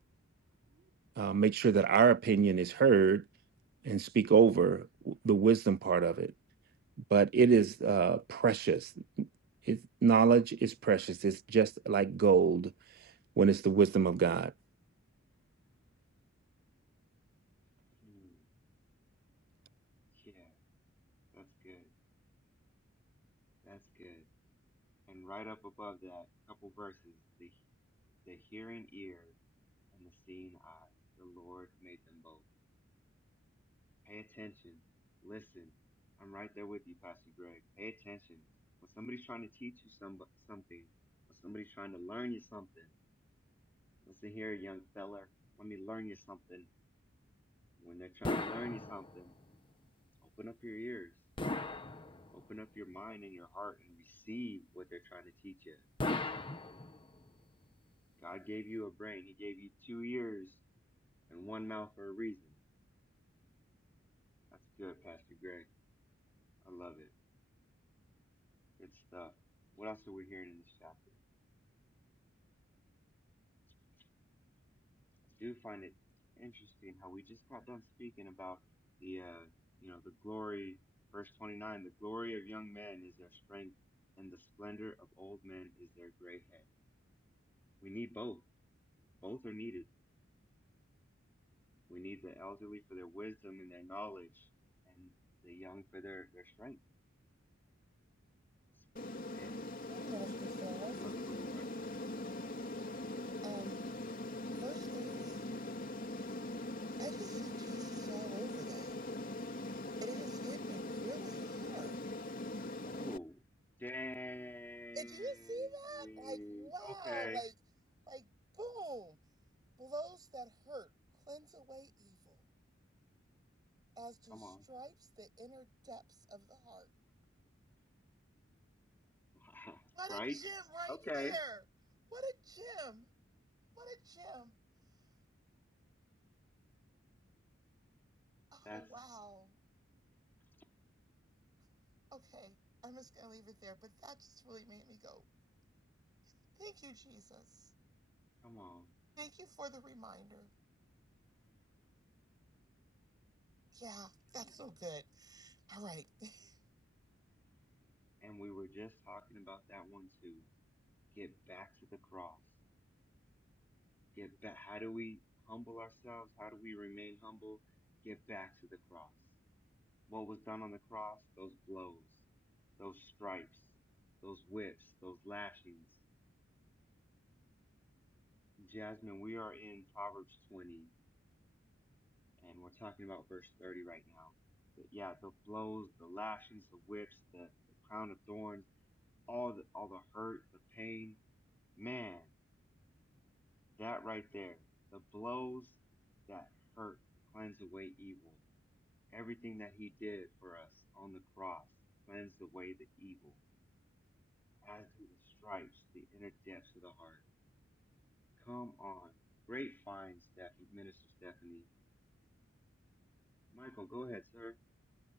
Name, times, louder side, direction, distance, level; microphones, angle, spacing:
voice 1, 1.2-3.2 3.8-6.3 7.1-8.9 9.2-9.3 9.7-12.7 13.4-14.5, right 6 dB, 50° right, 0.3 m, -26 dB
voice 2, 18.0-18.4 20.1-20.6 21.3-21.9 23.6-24.3 25.1-27.6 28.3-29.4 29.9-30.9 31.2-32.4 34.0-34.8 35.2-35.7 36.2-38.5 38.8-40.9 41.3-42.9 44.1-45.3 45.6-46.7 47.8-49.3 50.2-51.1 52.3-55.8 58.2-60.6 61.3-62.6 64.5-65.7 66.6-67.1 68.8-69.4 69.7-71.0 75.4-75.9 76.4-78.6 79.0-80.8 81.1-83.7 84.2-86.7 87.8-88.4 89.2-89.9 91.9-94.5 94.9-95.2 95.4-96.8 99.3-99.6 100.9-102.0 112.8-113.4 113.8-115.7 116.0-117.4 124.3-124.6 129.3-129.8 130.1-130.4 130.9-131.4 138.6-139.0 148.4-148.9 154.4-154.5 158.2-160.5 161.2-162.4 164.2-165.2 165.5-167.6 168.0-169.1 170.1-172.1 172.8-173.6 174.2-175.9 178.6-180.9 182.4-184.3 184.8-187.6 187.9-188.6 189.3-190.4 190.7-191.2 191.7-192.3 193.7-195.7 196.3-196.5 196.8-197.0 197.3-198.4 199.1-201.7 202.1-203.4 204.6-207.2 208.4-209.1 209.5-211.6 213.5-214.6, left 1 dB, 10° left, 4.8 m, -48 dB
sound 1, 48.2-49.4 51.4-52.6 56.0-57.3, left 2 dB, 25° left, 1.3 m, -38 dB
Aircraft, 99.0-113.2, left 1 dB, 45° left, 3.0 m, -42 dB
voice 3, 99.9-100.9 103.4-104.0 104.5-105.4 107.0-109.0 110.0-112.0 114.9-117.5 118.1-118.3 118.5-119.2 119.8-120.9 121.3-122.4 124.0-126.0 126.3-126.9 129.9-131.6 132.1-133.1 133.8-134.6 138.5-139.6 142.1-142.6 142.8-145.2 146.6-147.5 149.2-150.5 153.7-156.6, right 2 dB, 20° right, 6.4 m, -48 dB
head